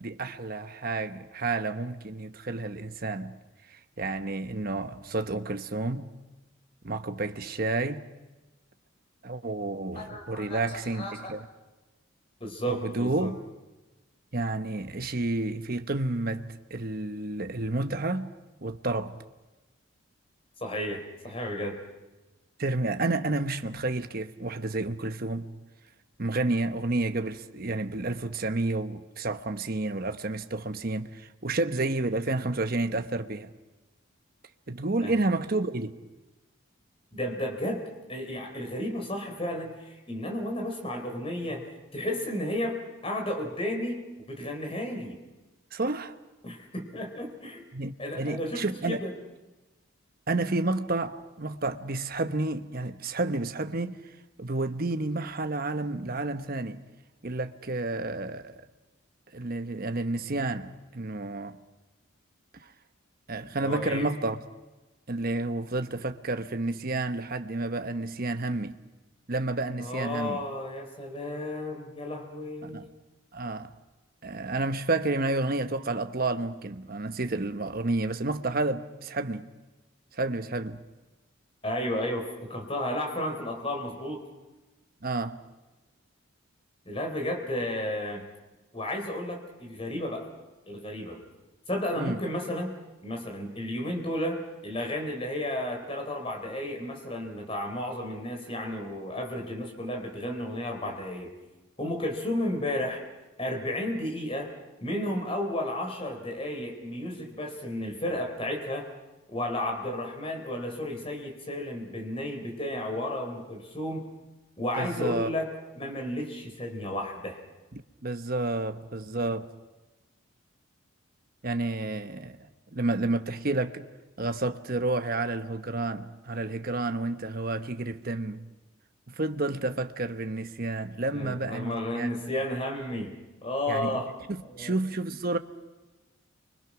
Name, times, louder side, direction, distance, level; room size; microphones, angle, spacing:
voice 1, 0.0-3.4 3.7-6.1 6.8-8.1 9.2-11.5 12.7-13.4 14.3-18.3 18.6-19.2 22.6-25.6 26.2-33.5 34.7-36.0 45.7-46.1 47.7-49.0 50.3-54.1 54.4-56.8 57.2-58.7 59.3-61.6 62.5-62.7 63.3-64.4 65.1-68.8 69.3-70.4 72.6-72.9 73.3-73.7 74.2-79.5 80.1-80.8 85.0-85.4 92.0-92.2 114.8-115.3 118.0-119.5 121.4-122.4 122.7-123.8 124.2-128.5 129.1-132.1 133.7-134.0 134.3-135.4, right 2 dB, 45° right, 1.0 m, -30 dB
voice 2, 10.0-11.3 12.4-13.3 20.6-21.8 35.0-35.1 37.1-37.8 38.1-41.7 41.9-45.2 46.4-47.7 48.0-49.1 63.5-64.1 69.8-72.8 81.6-84.2 86.9-88.3 88.7-90.3 90.7-91.2 91.7-92.8 93.0-101.3 101.8-103.0 103.4-104.5 104.8-108.9 109.3-114.1 114.6-115.5 115.7-117.4 131.1-134.1 134.4-134.8, left 1 dB, 25° left, 3.7 m, -33 dB
30.0 x 25.0 x 6.1 m
head